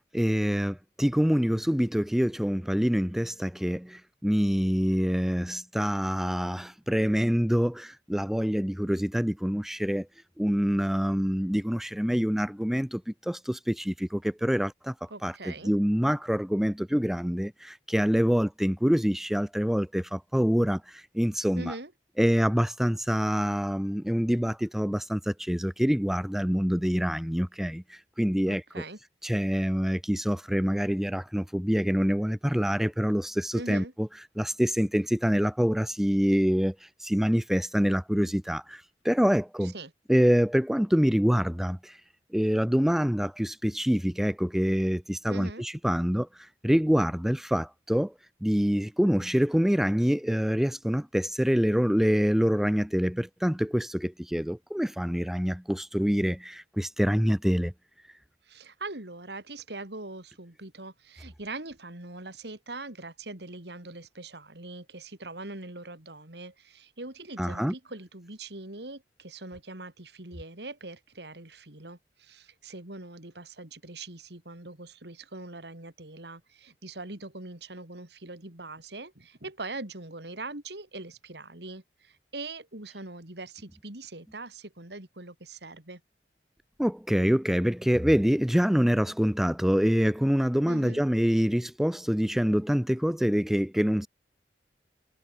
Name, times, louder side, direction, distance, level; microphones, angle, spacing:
voice 1, 0.1-10.1 10.4-14.9 15.2-21.7 22.2-28.8 29.2-34.1 34.4-39.7 40.1-42.0 42.3-46.3 46.6-48.1 48.4-57.7 67.4-67.7 86.8-94.1, equal, ahead, 0.3 m, -26 dB
voice 2, 15.1-15.7 21.6-21.9 28.5-29.0 33.5-33.9 39.6-39.9 45.3-45.6 58.5-86.0 90.7-91.1, right 2 dB, 70° right, 3.5 m, -42 dB
head